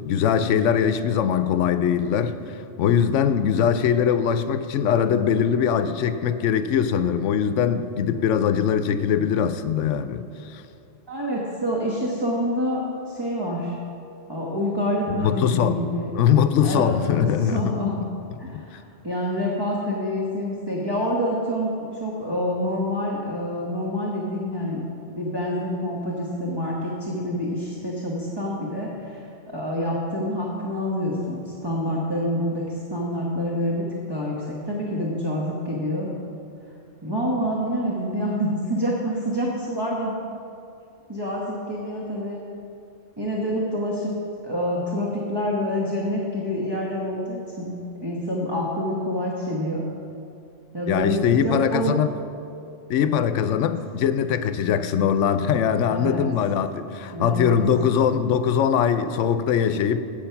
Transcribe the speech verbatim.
Güzel şeyler ya hiçbir zaman kolay değiller. O yüzden güzel şeylere ulaşmak için arada belirli bir acı çekmek gerekiyor sanırım. O yüzden gidip biraz acıları çekilebilir aslında yani. Evet, işin sonunda şey var. Uygarlık. Mutlu son. Mutlu son. Yani refah seviyesi yüksek. Ya orada çok çok normal normal dediğim yani bir benzin pompacısı, marketçi gibi bir işte çalışsan bile yaptığın hakkını alıyorsun. Standartların buradaki standartlara göre bir tık daha yüksek. Tabii ki de bu cazip geliyor. Vallahi bilemedim. Bir yandan sıcak sıcak sular da cazip geliyor tabii. Yine dönüp dolaşıp e, tropikler böyle cennet gibi yerler olduğu için insanın aklını kolay çeliyor. Ya, ya işte iyi para kazanıp iyi para kazanıp cennete kaçacaksın oralardan yani anladın evet. mı? Atıyorum dokuz on ay soğukta yaşayıp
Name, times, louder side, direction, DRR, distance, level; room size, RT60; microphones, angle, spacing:
voice 1, 0.0-10.6 15.1-15.8 16.1-17.7 50.9-52.1 52.9-60.0, left 8 dB, 85° left, 11 dB, 0.9 m, -22 dB
voice 2, 11.1-13.8 14.3-16.1 16.6-17.9 18.4-21.7 22.0-24.8 25.1-36.1 37.0-40.1 41.1-42.4 43.2-44.1 44.4-47.7 48.0-49.9 50.7-51.9 55.9-56.2 57.1-57.6, equal, 20° right, -4 dB, 1.2 m, -27 dB
15.5 x 5.2 x 5.7 m, 2.5 s
omnidirectional pair, 1.2 m